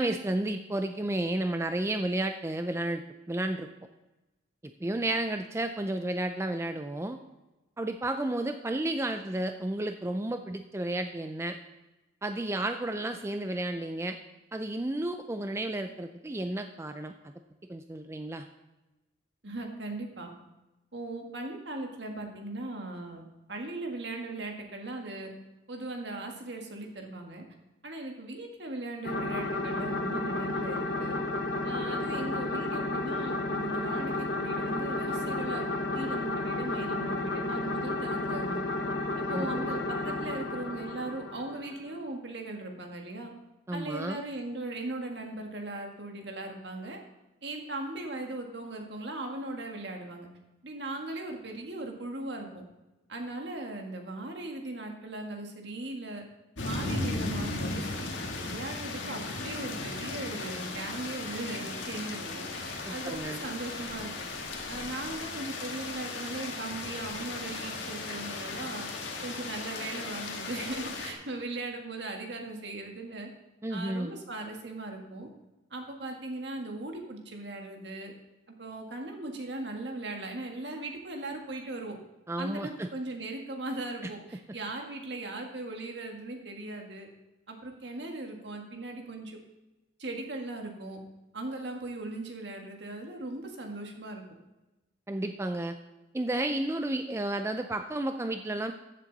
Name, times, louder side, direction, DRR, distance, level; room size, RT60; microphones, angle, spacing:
voice 1, 0.0-3.7 4.8-7.2 7.8-11.6 12.2-14.2 14.5-17.3 17.7-18.5 39.3-39.6 43.7-44.2 62.8-63.4 73.6-74.1 82.3-82.9 95.1-95.8 96.1-98.7, right 1 dB, 15° right, 7 dB, 0.4 m, -32 dB
voice 2, 19.4-20.3 20.9-23.2 23.5-25.3 25.7-27.4 27.8-31.2 31.6-35.7 35.9-38.6 39.2-43.3 43.7-47.0 47.4-50.3 50.6-52.7 53.1-56.2 56.6-58.1 58.3-64.1 64.7-68.9 69.2-73.3 73.7-75.3 75.7-78.1 78.5-82.0 82.4-87.1 87.5-89.4 90.0-91.0 91.3-94.2, right 2 dB, 65° right, 2 dB, 1.8 m, -38 dB
sound 1, 29.0-41.9, left 2 dB, 60° left, 0.9 m, -32 dB
sound 2, 56.6-71.1, left 3 dB, 80° left, 1.7 m, -36 dB
14.5 x 7.5 x 4.0 m, 1.0 s
head